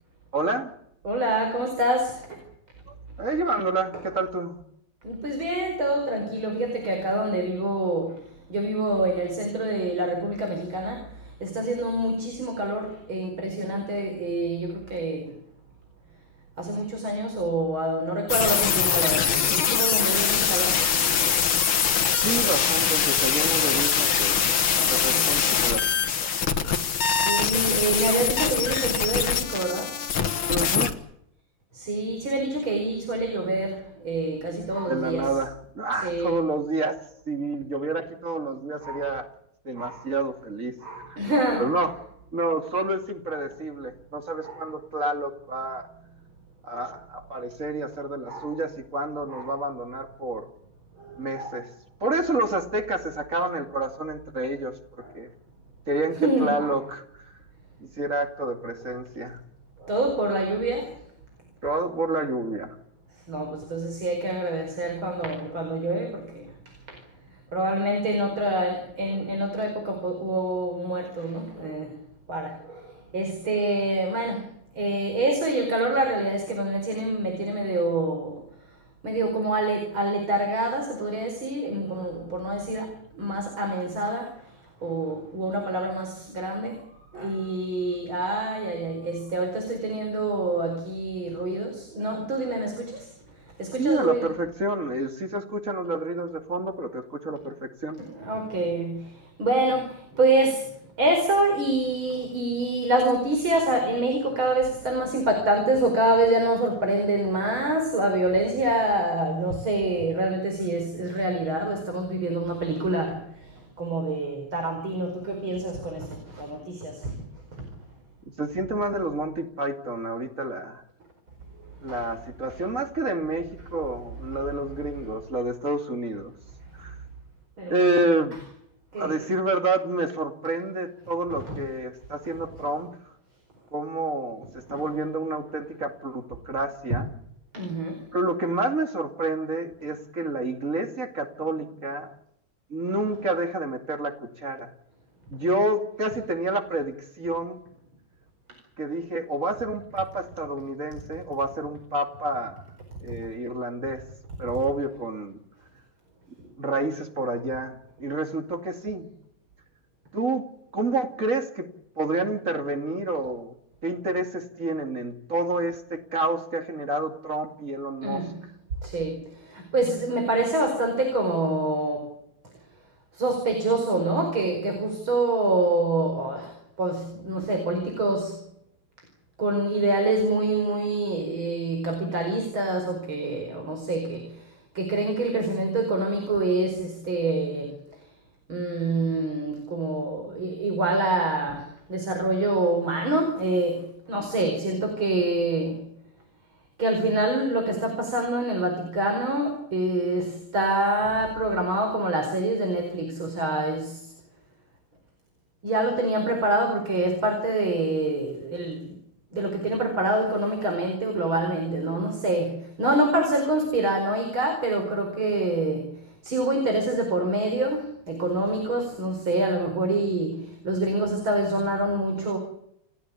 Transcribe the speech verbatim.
Hola, Hola, ¿cómo estás? ahí llevándola, ¿qué tal tú? Pues bien, todo tranquilo. Fíjate que acá donde vivo, yo vivo en el centro de la República Mexicana, está haciendo muchísimo calor, e impresionante. Eh, yo creo que hace muchos años, o ah, no recuerdo hace tiempo, la verdad. Estuvo muy mucho calor. Sí, bastante, desayuno lo mismo que pues bastante calor. Sí, eh, me habías dicho que vives en Ciudad de México, ¿verdad? Ujú. Sí, sí me han dicho que ahí suele llover eh, casi todos De los la días. nada. Ah, todos Sí. los días, si lloviera aquí todos los días sería demasiado feliz. Pero no, no, solo es impredecible. No sabes cuándo Tlaloc va a aparecer y hacer de las suyas y cuándo nos va a abandonar por meses. Por eso los aztecas se sacaban el corazón entre ellos, porque querían que Tlaloc hiciera acto de presencia. Todo por la lluvia. Todo por la lluvia. No, pues entonces sí hay que agradecer cuando, cuando llueve porque probablemente en otra, en, en otra época hubo muertos, ¿no? Eh, para. Este, bueno, eh, eso y el calor, la realidad es que me tiene, me tiene medio, medio como ale, aletargada, se podría decir, por, por no decir más amensada o u una palabra más grande. Y, ay, ay, ay, este, ahorita estoy teniendo aquí ruidos. No, tú dime, ¿me escuchas? Sí, ¿Escuchas a la ruido? perfección. Eh, sí se escuchan los ladridos de fondo, pero te escucho a la perfección. Ok, bueno, pues eso y, y las noticias en México cada vez están más impactantes o cada vez ya nos sorprenden más. La violencia, no sé realmente si es, es realidad o estamos viviendo una película como de Tarantino. ¿Tú qué piensas con esto, las noticias? Se siente más de los Monty Python ahorita la, la situación, más que de México, la de los gringos, la de Estados Unidos. Pero, Eh, a ¿qué? decir verdad, me sorprende todo lo que está haciendo Trump, cómo se está volviendo una auténtica plutocracia. Uh-huh. Pero lo que más me sorprende es que la Iglesia Católica nunca deja de meter la cuchara. Yo casi tenía la predicción que dije, o va a ser un papa estadounidense o va a ser un papa eh, irlandés, pero obvio con raíces por allá. Y resultó que sí. ¿Tú cómo crees que podrían intervenir o qué intereses tienen en todo este caos que ha generado Trump y Elon Musk? Mm, sí, pues me parece bastante como sospechoso, ¿no? Que, que justo, pues, no sé, políticos con ideales muy, muy eh, capitalistas o que, o no sé, que, que creen que el crecimiento económico es este mm, como igual a desarrollo humano. Eh, no sé, siento que, que al final lo que está pasando en el Vaticano eh, está programado como las series de Netflix, o sea, es ya lo tenían preparado porque es parte de, del- de lo que tienen preparado económicamente o globalmente, ¿no? No sé. No, no para ser conspiranoica, pero creo que sí hubo intereses de por medio, económicos, no sé, a lo mejor y los gringos esta vez sonaron mucho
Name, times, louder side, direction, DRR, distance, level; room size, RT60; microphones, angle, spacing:
voice 1, 0.3-0.7 3.2-4.7 22.2-24.4 24.9-25.8 26.2-26.3 30.5-30.9 34.9-37.0 37.3-39.3 39.6-40.7 41.5-41.9 42.3-45.9 46.6-50.5 51.2-51.7 52.0-54.7 55.1-55.3 55.9-57.0 57.8-59.4 61.6-62.8 93.8-98.0 118.4-120.8 121.8-126.3 126.8-126.9 127.7-128.4 129.0-132.9 133.7-137.1 138.1-142.1 142.7-144.7 145.3-147.6 148.8-152.6 153.0-154.0 154.4-155.4 156.6-159.1 160.1-160.4 160.7-161.7 162.0-163.5 163.8-168.2, right 2 dB, 40° right, 5 dB, 2.9 m, -28 dB
voice 2, 1.0-2.4 5.0-8.2 8.5-15.4 16.6-20.9 25.1-25.3 27.1-30.0 31.7-35.3 36.0-36.4 38.8-39.0 39.7-40.1 40.8-41.7 44.4-44.6 46.7-46.9 48.3-48.5 49.3-49.5 51.0-51.5 55.0-55.1 56.2-56.7 59.8-61.0 63.3-67.0 67.5-71.9 72.3-78.4 79.0-93.1 93.6-94.3 98.0-117.2 117.5-117.7 121.8-122.1 127.6-127.7 128.9-129.2 131.5-131.6 134.7-134.9 137.5-138.1 153.1-153.2 168.0-168.4 168.8-172.1 173.1-178.4 179.4-187.8 188.5-195.8 196.8-204.0 205.6-209.0 209.3-215.9 216.2-222.4, right 2 dB, 75° right, 4 dB, 5.6 m, -26 dB
sound 1, 18.3-30.9, left 7 dB, 75° left, 2.5 m, -23 dB
29.5 x 15.5 x 8.5 m, 0.74 s
omnidirectional pair, 2.3 m